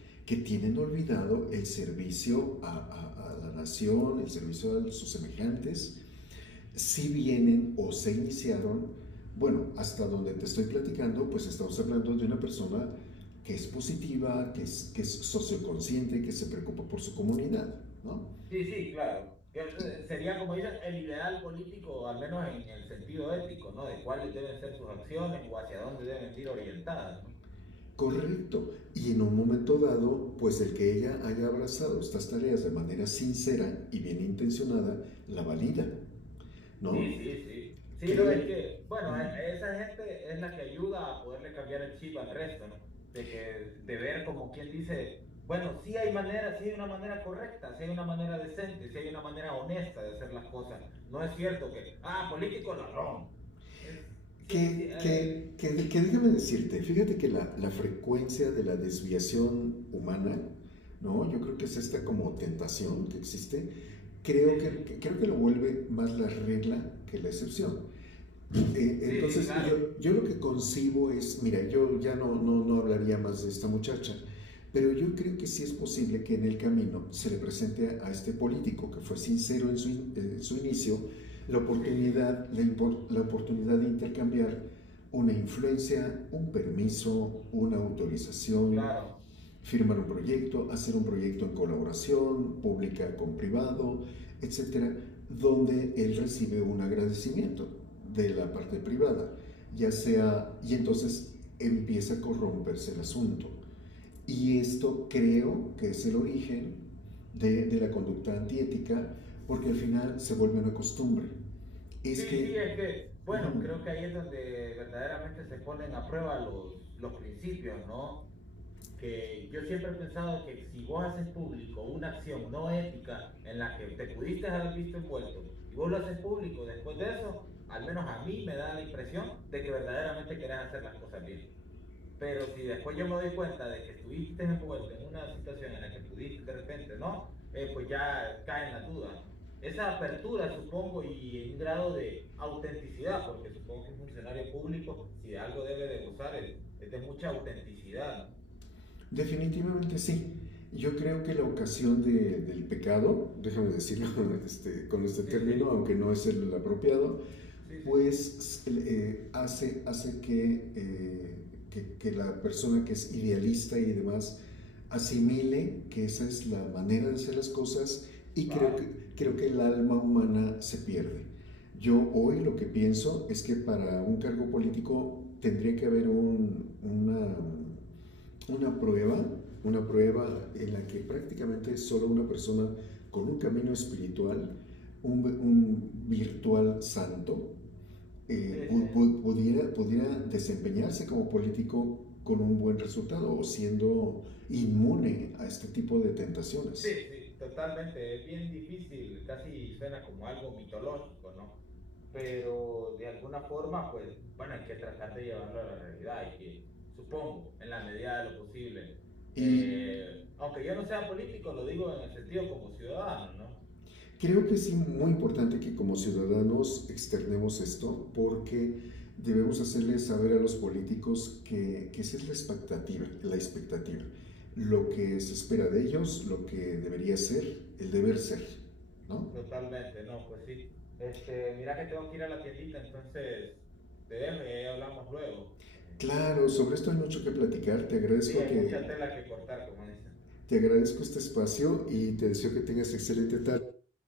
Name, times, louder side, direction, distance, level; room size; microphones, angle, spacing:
voice 1, 0.3-5.9 6.8-8.9 9.4-13.0 13.5-17.7 18.0-18.3 19.8-19.9 28.0-35.0 35.3-36.0 36.8-37.2 38.1-38.5 39.1-39.3 54.5-60.5 61.0-63.7 64.2-67.8 68.5-74.2 74.7-81.1 81.5-84.6 85.1-88.9 89.7-94.0 94.4-97.7 98.1-99.4 99.7-101.3 101.6-103.5 104.3-106.7 107.4-109.1 109.5-111.3 112.0-112.5 113.3-113.8 149.1-150.4 150.7-157.2 157.9-161.4 161.8-164.3 164.9-168.0 168.4-171.2 171.8-177.8 178.5-182.8 183.1-184.6 185.0-187.5 188.3-192.0 192.3-194.2 194.5-196.9 209.4-210.0 214.2-218.8 219.2-224.0 224.6-228.5 229.1-229.3 236.0-238.9 240.5-243.6, left 1 dB, 80° left, 1.9 m, -30 dB
voice 2, 18.5-19.3 19.5-27.3 36.9-37.7 38.0-42.8 43.1-45.1 45.4-50.8 51.1-53.3 53.8-54.0 54.4-55.4 64.5-64.8 69.1-69.7 81.8-82.1 88.7-89.1 112.2-113.0 113.3-118.2 119.0-127.4 127.7-131.4 132.2-137.2 137.5-139.4 139.6-145.0 145.2-146.5 146.8-148.3 155.3-155.6 157.6-158.0 168.5-168.8 188.5-189.0 196.8-201.5 202.1-204.1 204.4-206.6 206.9-208.9 209.4-213.6 229.3-230.6 231.0-233.5 234.1-235.5 235.7-236.0 238.3-240.1, left 1 dB, ahead, 6.8 m, -39 dB
25.0 x 10.0 x 4.5 m
head